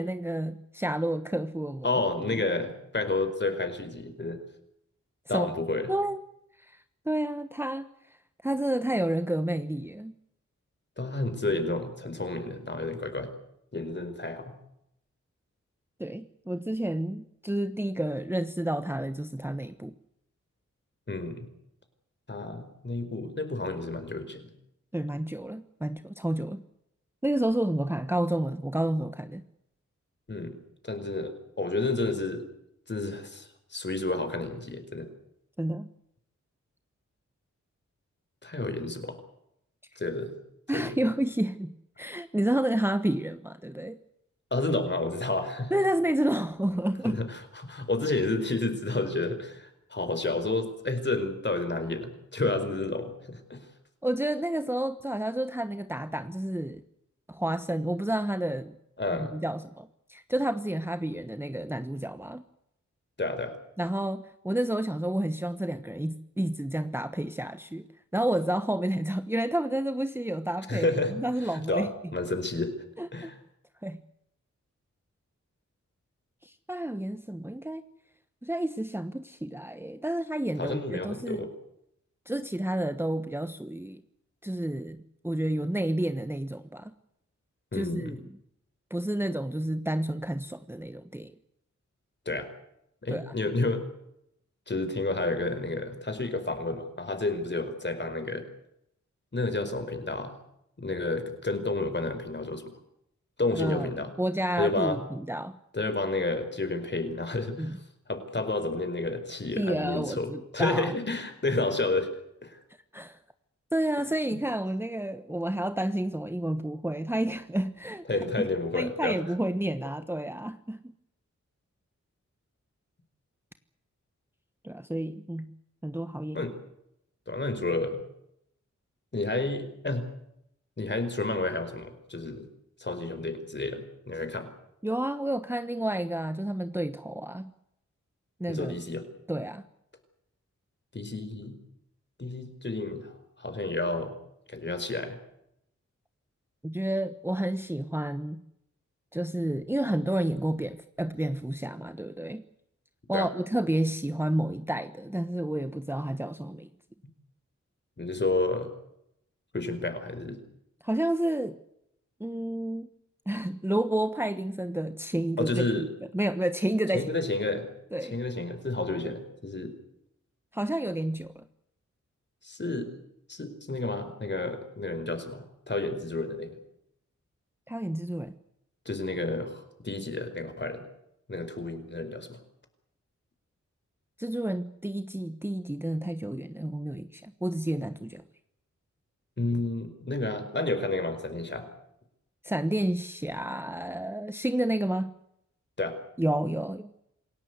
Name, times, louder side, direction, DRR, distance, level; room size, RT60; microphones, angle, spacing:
voice 1, 0.0-2.0 5.3-5.5 5.9-6.2 6.6-7.9 8.4-10.1 16.0-19.9 24.9-26.6 27.2-29.4 35.6-35.9 40.7-44.0 45.7-47.2 54.0-56.8 57.3-58.8 59.3-62.4 63.8-67.8 68.1-71.9 73.0-73.3 73.8-74.0 76.4-77.8 78.4-81.5 82.3-84.0 84.4-86.9 87.7-88.2 88.9-91.3 93.1-93.2 103.5-105.6 107.6-107.7 109.5-110.9 112.9-113.2 113.7-118.0 118.4-118.5 118.7-120.8 124.6-125.5 125.8-126.4 134.8-137.5 138.4-138.7 139.3-139.6 146.6-148.4 149.1-152.4 153.1-156.7 160.8-161.6 162.2-162.9 163.3-165.6 166.1-167.1 167.9-168.1 170.5-171.4 177.7-178.3 184.2-188.2 192.4-195.1 196.2-196.9, right 1 dB, 10° right, 10 dB, 1.1 m, -30 dB
voice 2, 1.8-4.4 5.3-5.9 11.0-13.3 13.7-14.5 21.1-21.5 22.3-24.5 30.3-32.5 32.9-35.1 38.4-39.2 40.0-40.4 40.7-41.1 44.5-45.7 47.0-53.7 59.0-59.4 63.2-63.5 70.7-71.1 71.4-72.7 73.1-73.4 80.6-81.5 87.7-88.2 92.2-92.5 93.0-93.8 94.7-98.4 99.3-100.4 100.8-102.8 103.4-104.1 104.6-105.0 105.7-107.8 108.1-112.1 112.4-112.6 118.1-119.2 126.3-126.6 127.3-128.0 129.1-130.1 130.8-132.5 132.8-134.5 138.5-139.0 140.9-141.5 142.2-144.1 144.5-145.2 153.1-153.3 158.0-158.7 159.5-160.4 165.4-165.9 166.9-167.7 168.0-169.7 172.4-172.9 173.3-176.6 178.8-180.8 181.3-182.4 189.4-191.7 195.8-196.0, left 2 dB, 35° left, 9 dB, 4.7 m, -31 dB
27.5 x 17.5 x 8.2 m, 0.78 s
wide cardioid pair, 95°, 29 cm